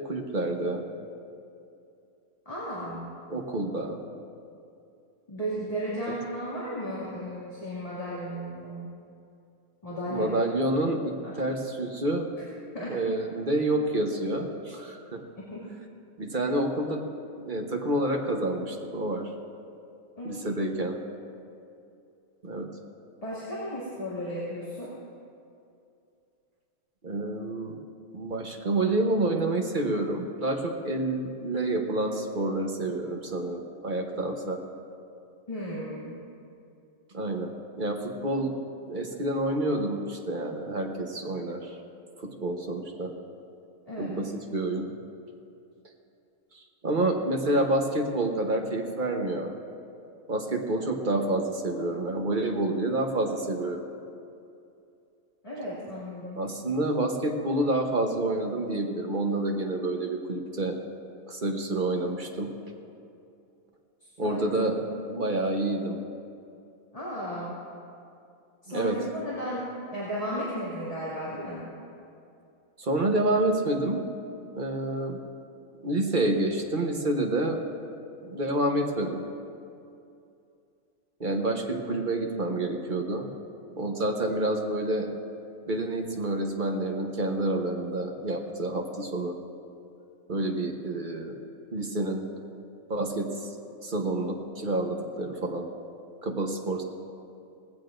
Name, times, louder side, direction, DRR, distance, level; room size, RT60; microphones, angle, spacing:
voice 1, 0.0-0.8 3.3-4.0 10.1-12.3 12.9-15.2 16.2-17.0 17.5-19.3 20.2-21.0 22.4-22.7 27.0-27.8 28.1-34.6 37.1-38.5 38.9-41.8 42.2-43.1 44.0-45.0 46.5-49.5 50.3-53.8 56.3-60.8 61.3-62.5 64.2-66.0 68.7-69.0 72.8-74.0 74.6-75.2 75.8-77.6 78.2-79.2 81.2-83.3 83.8-85.1 85.7-89.3 90.3-91.3 91.7-92.2 92.9-93.5 93.8-95.7 96.2-96.8, right 2 dB, 40° right, 2 dB, 1.2 m, -28 dB
voice 2, 2.5-3.1 5.3-8.9 9.8-10.3 11.2-11.3 12.7-13.0 15.4-15.7 20.2-20.5 23.2-24.9 35.5-36.2 43.9-44.1 55.4-56.4 64.2-64.5 66.9-67.6 68.6-71.7, equal, 25° left, -9 dB, 2.5 m, -34 dB
19.0 x 15.5 x 2.6 m, 2.5 s
omnidirectional pair, 1.4 m